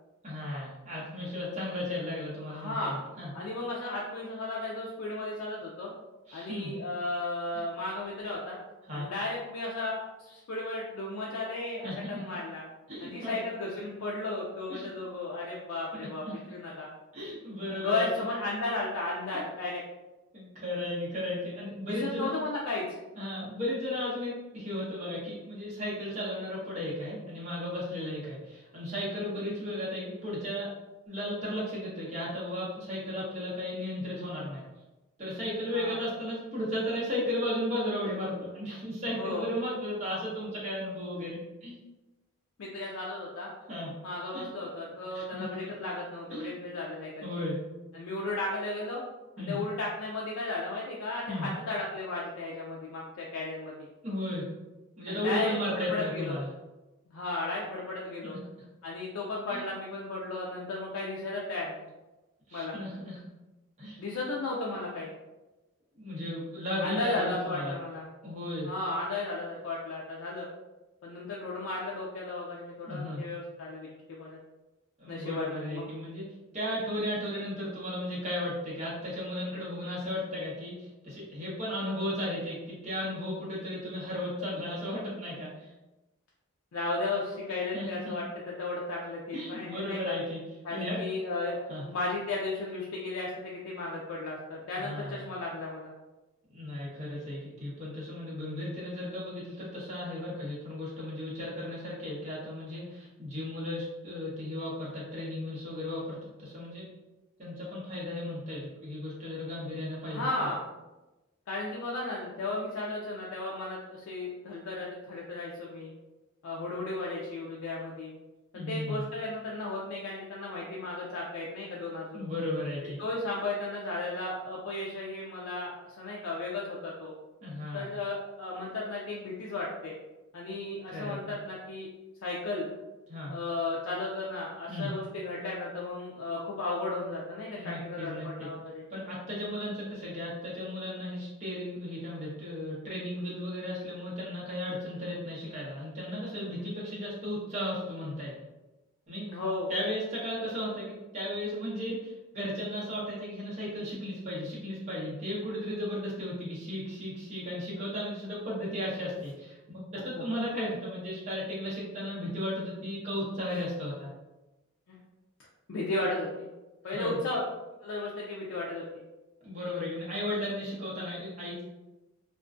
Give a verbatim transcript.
हां, आत्मविश्वास चांगलाच यायला लागला तुम्हाला म्हणजे. हां. हां. आणि मग असं आत्मविश्वास आला का एकदम स्पीडमध्ये चालत होतो आणि अ, मागे मित्र होता आणि हां. डायरेक्ट मी असा स्पीडमध्ये धुम्मचाले असा टर्न मारला आणि साईडला घसरून पडलो दोघंच्या दोघं. अरे बापरे बाप! विचारू नका. बरोबर आहे की. डोळ्यासमोर अंधार आलता अंधार डायरेक्ट. खरं आहे की, खरं आहे की. आणि बरेच दिसत जण नव्हतं मला काहीच. हां, बरेच जण अजून एक हे होतं बघा, की म्हणजे सायकल चालवणारा पुढे एक आहे आणि मागे बसलेला एक आहे आणि सायकल बरीच वेगात आहे, की पुढच्याला तर लक्षात येतं, की आता बाबा सायकल आपल्याला काही नियंत्रित होणार नाही. तर सायकल वेगात हां. असतानाच पुढचा तर आहे सायकल बाजून बाजूला उडी मारतो आणि सायकल हो. बरं मागं जातो. असा तुमचा काही अनुभव वगैरे? मित्र चालत होता. हां. मागं बसलं होतं. तो त्याला ब्रेकच लागत नव्हतं. ब्रेक फेल झाले सायकलचे होय. आणि मी उडी टाकायला गेलो आणि त्या हं. उडी टाकण्यामध्ये काय झालं माहिती आहे का? ते हं. हातच अडकले माझे त्या ह्याच्यामध्ये मागच्या कॅरियरमध्ये. होय. म्हणजे आणि आता उडी पण डायरेक्ट मारता येत फडफडत नाही गेलो. तुम्हाला. हां, डायरेक्ट फडफडत गेलो आणि तो पण पडला, मी पण पडलो आणि नंतर मग काही दिसायलाच तयार नाही मला. दिसतच नव्हतं मला काही. म्हणजे लागली का आंधळ झालो गाडी असं तुम्हाला? वाटलं मला. होय. हां, आंधळ झाल्यासारखं वाटलं आता झालं. पण नंतर थोडं मारलं डोक्याला वगैरे आणि थोडं हां. म्हणजे व्यवस्थित आलं बिच्छू परत नशिबानं. बरोबर आहे मग की. म्हणजे त्या आठवणी आठवल्यानंतर तुम्हाला म्हणजे काय वाटतं, की आत्ताच्या मुलांकडे बघून असं वाटतं का, की तसे हे पण अनुभवच आहेत एक, की ते अनुभव कुठेतरी तुम्ही हरवत चाललाय असं वाटत नाही का? जाऊ द्या हो, शिकायलेत ते असं वाटतं तर तेवढं चांगलं ते माहिती नाही बरोबर का? आहे की. पण कारण ह्या की अ, हां. माझी त्या दिवशी दृष्टी गेली असती तर किती महागात पडलं असतं. त्यानंतर हां. चष्मा लागला मला. नाही खरंच आहे की ते पण तसं म्हणजे गंभीरतेने जर का बघितलं तर तसं आहे बरं का. ही पण गोष्ट म्हणजे विचार करण्यासारखी आहे, की आता म्हणजे जी मुलं अ, ते हे वापरतात ट्रेनिंग व्हील्स वगैरे वापरतात तसं म्हणजे त्यांचा पण फायदा आहे म्हणता येईल. ही गोष्ट जर गांभीर्यानं पाहिली तर. हां. कारण की बघा ना, जेव्हा मी चालवायचो ना, तेव्हा मनात असे थरथर थरथरायचो मी. अ, हुडहुडी व्हायची हृदयामध्ये. तर ते हं, हं. गोष्ट आहे ना त्यांना होत नाही कारण की त्यांना माहिती मागे चाकं आहेत नाही का दोन अजून. बरोबर आहे आणि की. तोही सांभाळताना झालेला अपयश हे मला असं नाही का वेगळाच होता तो. हां. तर अ, अ, म्हणतात ना, ती एक भीतीच वाटते आणि असं खरं आहे की. म्हणतात ना, की सायकल हां. अ, चालवताना अशा हं. गोष्टी घडल्या ना, तर मग अ, खूप अवघड होऊन जातं नाही का स्टार्टिंगला नक्कीच, नक्कीच. धडपडणं वगैरे. पण आत्ताच्या मुलांचं कसं आहे, की आत्ताच्या मुलांना हे स्टीअरिंग हे काय म्हणतात अ, ट्रेनिंग व्हील वगैरे असल्यामुळे त्यांना काही अडचण तर येत नाही शिकायला आणि त्यांना कसं भीतीपेक्षा जास्त उत्साह असतो म्हणता येईल. आणि हो. त्यावेळेसचा काळ कसा होता, की त्यावेळेस म्हणजे घरच्यांना असं वाटायचं, की ह्यानं सायकल शिकलीच पाहिजे, शिकलीच पाहिजे. आणि ते कुठेतरी जबरदस्ती होती, की शिक, शिक, शिक आणि शिकवतानाची सुद्धा पद्धती अशी असते. मग तसं तुम्हाला काय होतं म्हणजे स्टार्टिंगला शिकताना भीती वाटत होती का उत्साह जास्त होता? भीती वाटत होती. पहिला होय. उत्साह होता. पन्नास टक्के भीती वाटत होती. बरोबर आहे की. म्हणजे आई-वडिलांनी शिकवताना आई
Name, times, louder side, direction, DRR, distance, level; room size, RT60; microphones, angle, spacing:
voice 1, 0.2-3.3 6.3-6.7 8.9-9.1 11.8-12.2 12.9-13.4 14.7-14.9 15.9-16.3 17.1-18.1 19.3-19.4 20.3-22.3 23.2-30.7 31.1-34.6 35.2-41.8 43.7-43.9 44.3-44.5 45.1-45.5 46.3-46.5 47.2-47.6 49.4-49.6 51.3-51.5 54.0-54.5 55.0-56.5 58.2-58.4 59.5-59.6 62.5-63.2 63.8-64.0 65.9-67.7 68.2-68.7 72.9-73.2 75.0-76.3 76.5-85.7 87.7-88.1 89.3-90.4 90.7-91.0 91.7-91.8 94.7-95.2 96.5-106.9 107.4-110.5 118.5-119.1 122.1-123.0 127.4-127.9 130.9-131.3 133.1-133.3 134.7-134.9 137.6-138.5 138.9-148.4 149.1-149.3 149.7-164.1 166.9-167.2 169.4-171.6, left 1 dB, 30° right, -7 dB, 0.7 m, -35 dB
voice 2, 2.5-3.0 3.3-5.9 6.3-8.6 8.9-12.6 13.0-16.9 17.7-19.8 21.9-23.0 35.7-36.0 39.1-39.5 42.6-43.5 44.0-47.4 47.9-49.0 49.4-53.9 55.1-56.4 57.1-58.3 58.8-61.8 62.5-62.7 64.0-65.1 66.8-68.1 68.6-70.5 71.0-74.4 75.1-75.9 86.7-90.1 90.6-95.9 110.1-110.6 111.5-115.9 116.4-118.1 118.5-122.2 123.0-127.1 127.7-129.9 130.3-131.9 132.2-132.7 133.3-138.8 149.3-149.7 160.2-160.3 164.9-165.0 165.7-166.5 166.8-167.4 167.8-168.8, left 2 dB, 75° left, -4 dB, 0.4 m, -35 dB
2.4 x 2.1 x 2.4 m, 1.1 s
head